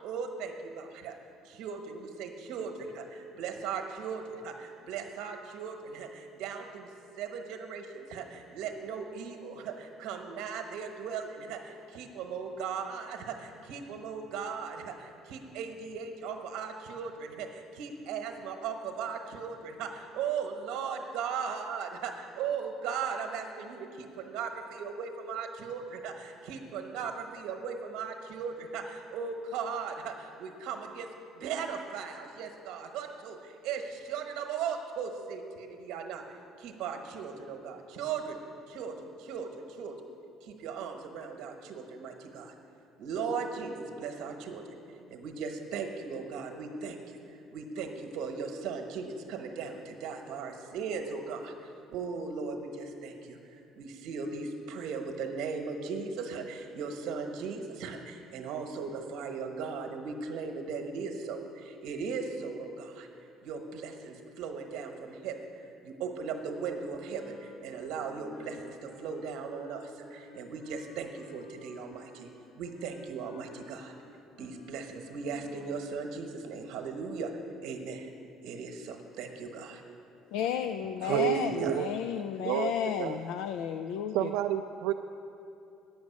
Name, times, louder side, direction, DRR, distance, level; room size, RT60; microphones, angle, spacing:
voice 1, 0.0-1.2 1.4-6.9 7.2-31.1 31.4-38.4 38.7-40.0 40.4-42.5 43.0-44.8 45.1-51.5 51.9-63.1 63.4-72.3 72.6-73.9 74.4-77.3 77.6-78.1 78.4-79.8 81.0-81.7, right 5 dB, 70° right, 4 dB, 1.0 m, -38 dB
Wind instrument woodwind instrument, 67.1-76.1, left 3 dB, 60° left, 1.1 m, -56 dB
voice 2, 80.3-84.3, left 9 dB, 80° left, 9 dB, 0.3 m, -32 dB
voice 3, 81.1-81.9 82.4-83.2 84.1-84.9, right 12 dB, 85° right, 6 dB, 0.3 m, -30 dB
9.5 x 6.2 x 8.4 m, 2.8 s
cardioid pair, 175°, 0 cm